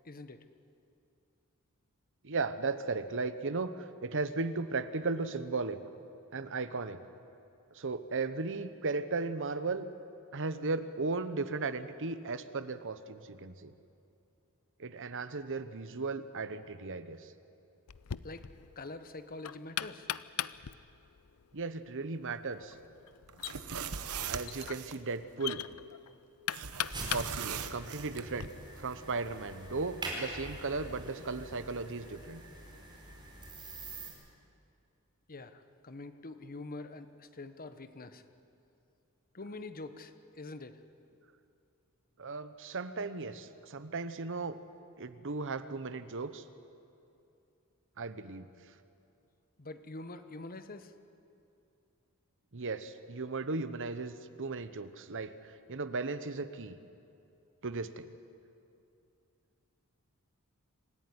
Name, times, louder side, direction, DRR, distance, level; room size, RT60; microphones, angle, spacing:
voice 1, 0.0-0.5 18.2-18.5 18.7-20.1 35.3-38.2 39.3-40.8 49.6-50.9, left 2 dB, 40° left, 10 dB, 1.2 m, -45 dB
voice 2, 2.2-5.8 6.3-7.0 7.7-9.9 10.3-13.7 14.8-17.3 21.5-22.8 24.3-25.6 26.9-28.5 28.8-32.4 42.2-44.6 45.0-46.4 48.0-48.5 52.5-56.8 57.6-58.1, right 3 dB, 60° right, 12 dB, 1.1 m, -36 dB
Knock, 17.9-28.5, left 10 dB, 90° left, 0.6 m, -41 dB
sound 1, 23.3-25.0 26.5-28.3, right 7 dB, 80° right, 1.1 m, -40 dB
sound 2, 26.9-34.1, right 2 dB, 20° right, 5.5 m, -44 dB
26.0 x 15.0 x 9.8 m, 2.7 s
head